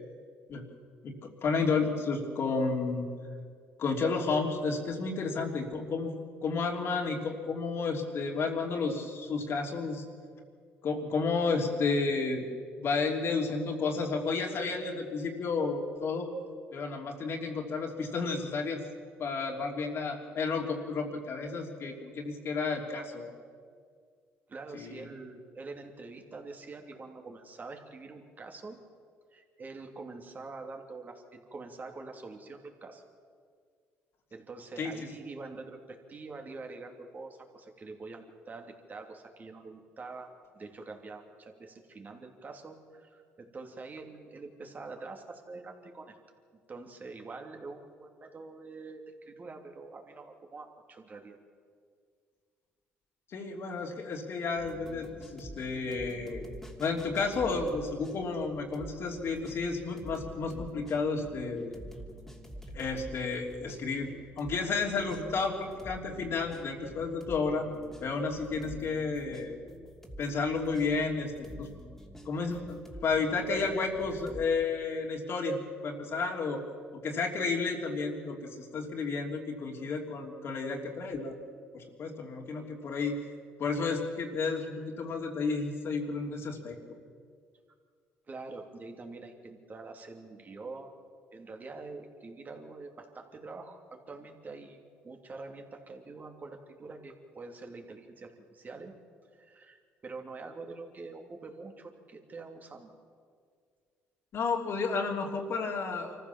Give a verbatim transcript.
y co- Conan Doyle sus- con, con Sherlock Holmes, es que es muy interesante co- cómo, cómo arman y co- cómo este, va armando los, sus casos, cómo, cómo, este, va él deduciendo cosas. A lo mejor ya sabía él desde el principio todo, pero nada más tenía que encontrar las pistas necesarias para armar bien la, el ro- rompecabezas, que como quien dice que era el caso, ¿verdad? Claro, si Sí, él, él en entrevistas decía que cuando comenzaba a escribir un caso, él comenzaba dando las, él comenzaba con la solución del caso. Entonces sí, sí, ahí sí. iba en retrospectiva, le iba agregando cosas, cosas que le podían gustar, le quitaba cosas que ya no le gustaban. De hecho, cambiaba muchas veces el final del caso. Entonces ahí él, él empezaba de atrás hacia adelante con esto. Entonces igual es un buen método de, de escritura, pero a mí no me acomoda mucho en realidad. Sí, bueno, es que, es que ya depende, este, bueno, en tu caso, según como me comentas que estás escribiendo, sí es mu- más, más complicado, este, este, escribir. Aunque ya sabes el resultado prácticamente final del que esperas de tu obra, pero aún así tienes que pensarlo muy bien, este, pues, ¿cómo dicen? Para evitar que haya huecos eh, en la historia, para empezar, o, o que sea creíble también lo que se está escribiendo y que coincida con, con la idea que traes, ¿verdad? Por supuesto, me imagino que por ahí, por eso es que eres un poquito más detallista, yo creo, en ese aspecto. Claro, y ahí también hay que entrar a hacer un guión. En realidad escribir algo es bastante trabajo. Actualmente hay muchas herramientas que ayudan con la escritura, que pueden ser las inteligencias artificiales, pero no es algo de lo que ocupe mucho ni que esté abusando. No, pues yo, a lo mejor para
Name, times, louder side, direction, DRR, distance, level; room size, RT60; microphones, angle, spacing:
voice 1, 1.0-3.0 3.8-6.1 6.4-10.0 10.8-12.4 12.8-16.3 16.7-18.8 19.2-23.3 24.7-25.1 34.8-34.9 53.3-55.1 55.3-56.4 56.8-61.7 62.7-64.1 64.4-67.7 68.0-69.6 70.2-71.3 71.6-71.7 72.2-72.6 73.0-75.6 75.8-76.6 77.0-81.3 81.7-83.2 83.6-86.8 104.3-106.2, left 4 dB, 55° left, 0 dB, 3.0 m, -31 dB
voice 2, 24.5-28.8 29.3-33.0 34.3-46.2 46.7-51.4 88.3-90.9 91.3-98.9 99.4-102.9, right 3 dB, 35° right, 4 dB, 2.9 m, -45 dB
sound 1, 54.6-74.5, equal, 5° left, 2.8 m, -47 dB
24.5 x 15.0 x 7.3 m, 2.1 s
supercardioid pair, 75°, 5 cm